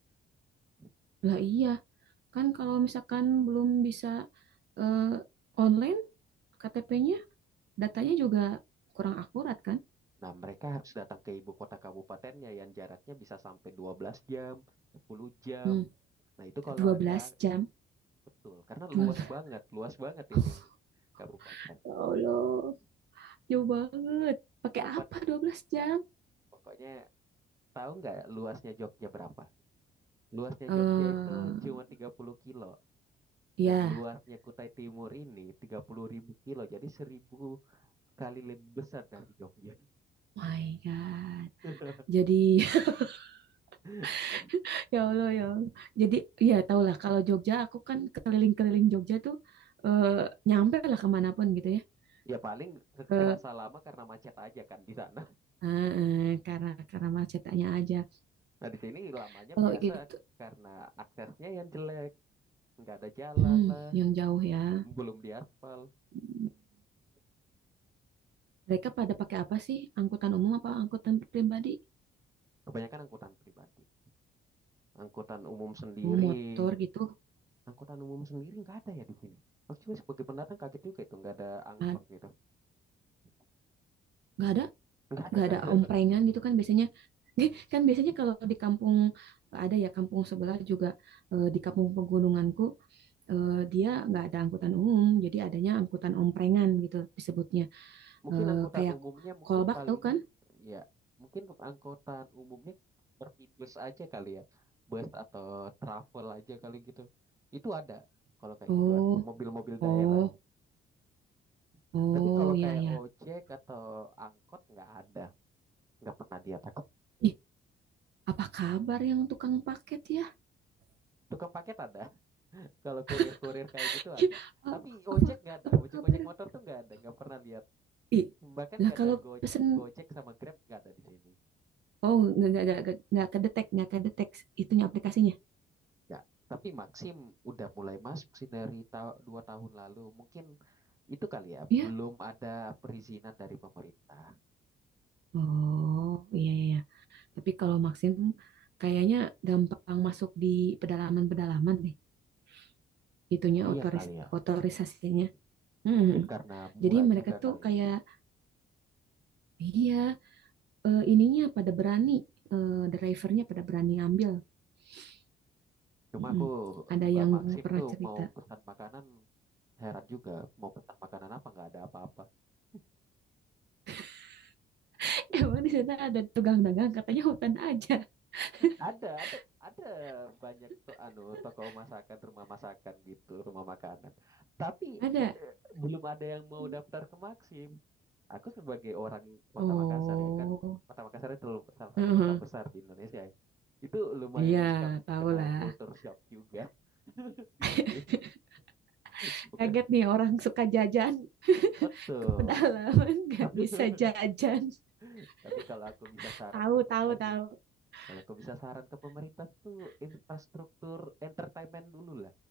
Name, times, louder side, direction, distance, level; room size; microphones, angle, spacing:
voice 1, 1.2-1.8 2.3-4.3 4.8-5.2 5.6-6.0 6.6-7.2 7.8-8.6 9.0-9.8 15.6-15.8 16.8-17.7 18.9-19.3 20.3-20.4 21.5-22.7 23.2-24.4 24.7-26.0 30.7-31.6 33.6-34.0 40.4-41.5 42.1-43.4 44.0-49.4 49.8-51.8 53.1-53.4 55.6-58.0 59.6-59.9 63.4-64.9 66.3-66.5 68.7-71.8 76.0-77.1 81.8-82.0 84.4-84.7 85.3-86.9 87.4-92.7 93.3-98.9 99.5-100.2 108.7-109.2 109.8-110.3 111.9-113.0 117.2-117.3 118.3-120.3 123.1-123.3 123.8-124.7 125.2-125.3 125.9-126.3 128.1-128.3 128.8-129.8 132.0-135.4 141.7-141.9 145.3-146.8 147.1-148.5 148.8-151.9 152.5-152.7 153.3-153.9 154.5-155.3 155.8-156.3 156.8-158.0 159.6-160.2 160.8-162.2 162.5-164.4 164.9-165.2 166.3-166.5 166.9-167.8 168.2-168.3 173.9-174.5 175.0-178.0 178.3-178.7 179.2-179.4 181.3-181.7 185.0-185.3 186.6-186.7 189.6-190.8 192.0-192.4 194.4-195.7 197.6-198.0 199.1-202.1 202.4-204.8 205.2-205.6 206.2-207.5 207.9-208.2, right 9 dB, 60° right, 0.4 m, -29 dB
voice 2, 10.2-14.6 15.1-15.9 16.4-17.3 18.4-20.6 21.2-21.8 24.8-25.0 26.6-27.1 27.7-29.5 30.3-32.8 33.6-37.9 38.2-39.9 41.6-42.0 43.8-44.1 44.4-44.5 52.3-55.4 58.6-60.0 60.4-62.1 62.8-64.0 64.8-65.9 72.7-73.7 74.9-76.7 77.7-79.4 79.7-81.8 82.1-82.3 85.1-85.9 98.2-100.2 100.6-100.9 101.2-102.7 103.2-104.6 104.9-107.1 107.6-108.1 108.4-110.2 112.1-115.3 116.0-116.7 121.4-122.2 122.5-124.4 124.7-125.9 126.2-127.6 128.4-129.4 129.7-131.3 136.1-136.2 136.6-140.8 141.1-144.4 153.6-154.3 156.1-157.8 166.1-169.2 169.8-170.7 171.1-172.3 178.8-179.3 179.6-187.8 188.3-190.6 191.0-193.3 193.9-194.9 195.2-196.7 197.2-198.0 199.1-199.3 199.6-199.7 202.1-202.7 203.4-204.1 205.0-206.6 207.0-207.3 208.1-212.3, right 2 dB, 15° right, 0.6 m, -43 dB
2.3 x 2.3 x 3.1 m
cardioid pair, 90°, 20 cm